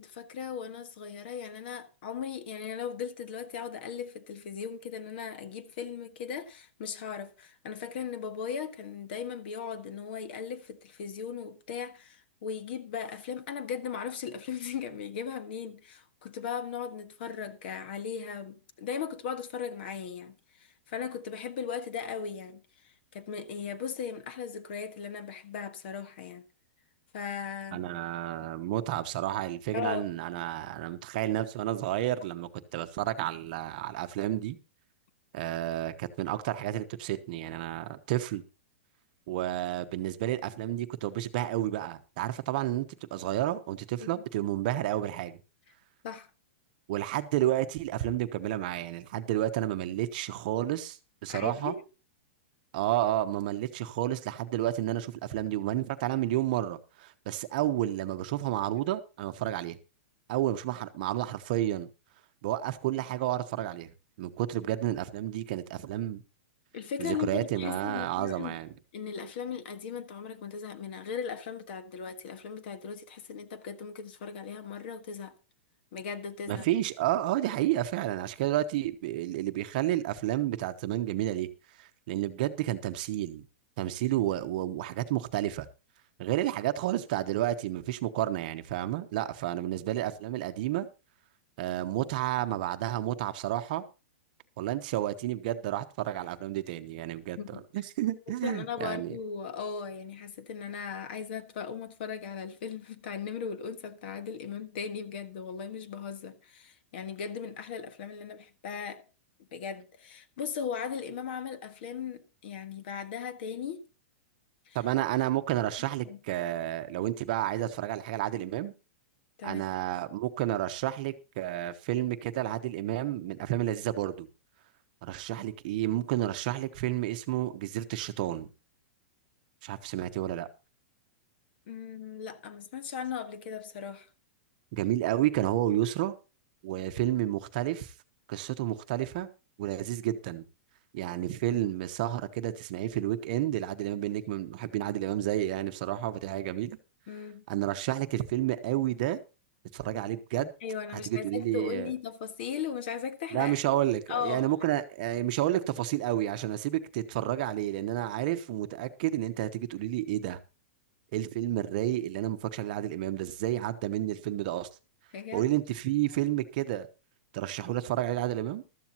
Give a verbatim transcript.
كنت فاكرة وانا صغيرة، يعني انا عمري، يعني انا لو فضلت دلوقتي اقعد اقلب في التلفزيون كده ان انا اجيب فيلم كده مش هعرف. انا فاكرة ان بابايا كان دايما بيقعد ان هو يقلب في التلفزيون وبتاع، ويجيب بقى افلام. انا بجد معرفش الافلام دي كان بيجيبها منين. كنت بقى بنقعد نتفرج عليها، دايما كنت بقعد اتفرج معاه يعني. فانا كنت بحب الوقت ده قوي يعني. كانت من... هي بص هي من احلى الذكريات اللي انا بحبها بصراحة يعني. ف انا متعه بصراحه الفكره اه ان انا انا متخيل نفسي وانا صغير لما كنت بتفرج على على الافلام دي. آه كانت من اكتر الحاجات اللي بتبسطني، يعني انا طفل وبالنسبه لي الافلام دي كنت بشبه بيها قوي بقى. انت عارفه طبعا ان انت بتبقى صغيره وانت طفله بتبقى منبهر قوي بالحاجه. صح. ولحد دلوقتي الافلام دي مكمله معايا، يعني لحد دلوقتي انا ما مليتش خالص عادي. بصراحه. اه اه ما مليتش خالص لحد دلوقتي ان انا اشوف الافلام دي، وما اني اتفرجت عليها مليون مره. بس اول لما بشوفها معروضه انا بتفرج عليها. اول ما بشوفها حر... معروضه حرفيا بوقف كل حاجه واقعد اتفرج عليها من كتر بجد ان الافلام دي كانت افلام في الفكرة ان انت ذكرياتي بتحس ان معاه عظمه فعلا يعني. ان الافلام القديمة انت عمرك ما تزهق منها، غير الافلام بتاعت دلوقتي. الافلام بتاعت دلوقتي تحس ان انت بجد ممكن تتفرج عليها مرة وتزهق، بجد ما وتزهق. فيش اه اه دي حقيقه فعلا. عشان كده دلوقتي ب- اللي بيخلي الافلام بتاعت زمان جميله ليه؟ لان بجد كان تمثيل تمثيل و... و... وحاجات مختلفه غير الحاجات خالص بتاع دلوقتي. مفيش مقارنه يعني، فاهمه؟ لا، فانا بالنسبه لي الافلام القديمه آه، متعه ما بعدها متعه بصراحه. والله انت شوقتيني بجد راح اتفرج على الافلام دي تاني يعني بجد والله. يعني انا يعني برضو اه يعني حسيت ان انا عايزة أتف- اقوم اتفرج على الفيلم بتاع النمر والانثى بتاع عادل امام تاني، بجد والله مش بهزر. يعني بجد من احلى الافلام اللي انا بحبها بجد. بص هو عادل امام عمل افلام يعني بعدها تاني. طب انا انا ممكن ارشح لك، آه، لو انت بقى عايزه تتفرج على حاجه لعادل امام، تمام. انا ممكن ارشح لك آه، فيلم كده لعادل امام من الافلام اللذيذه برضو. ارشح لك ايه؟ ممكن ارشح لك فيلم اسمه جزيره الشيطان. مش عارف سمعتيه ولا لا. مم، لا ما سمعتش عنه قبل كده بصراحة. جميل قوي، كان هو ويسرا، وفيلم مختلف قصته مختلفه ولذيذ جدا. يعني فيلم سهره كده تسمعيه في الويك اند لعادل امام، بانك من محبين عادل امام زي يعني بصراحه، فدي حاجه جميله. مم. انا رشح لك الفيلم قوي ده، اتفرجي عليه بجد ايوه انا مش هتيجي تقولي عايزاك تقولي لي. تفاصيل ومش عايزاك لا مش تحرقلي. هقول لك، يعني اه. ممكن أ... يعني مش هقول لك تفاصيل قوي عشان اسيبك تتفرجي عليه، لان انا عارف ومتاكد ان انت هتيجي تقولي لي ايه ده، ايه الفيلم الرايق اللي انا ما بفكرش عليه لعادل امام ده، ازاي عدى مني الفيلم ده اصلا. قولي بجد. لي انت في فيلم كده ترشحوا لي اتفرج عليه لعادل امام.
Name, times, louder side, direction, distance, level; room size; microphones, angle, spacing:
voice 1, 0.0-26.4 27.1-27.8 29.7-30.1 44.0-44.2 46.0-46.3 51.3-51.8 66.7-68.6 68.9-75.3 75.9-76.7 97.4-97.6 98.4-109.0 109.5-113.8 114.7-114.8 116.0-116.2 119.4-119.6 131.7-134.1 147.1-147.4 150.4-153.6 154.1-154.5 165.1-165.4, left 7 dB, 50° left, 1.6 m, -37 dB
voice 2, 27.7-34.6 35.3-38.4 39.3-42.9 43.1-45.4 46.9-51.7 52.7-59.8 60.3-61.9 62.4-63.9 64.2-66.2 67.0-68.7 76.5-81.5 81.8-83.4 83.8-85.7 86.2-90.9 91.6-93.8 94.6-99.2 114.7-118.7 119.4-124.3 125.0-128.5 129.6-130.5 134.7-136.1 136.6-137.9 138.3-139.3 139.6-140.4 140.9-146.8 147.5-149.2 149.7-150.5 151.1-151.9 153.3-160.4 161.1-164.7 165.3-166.9 167.3-168.6, right 13 dB, 40° right, 0.9 m, -31 dB
15.0 x 13.0 x 3.0 m
supercardioid pair, 170°, 7 cm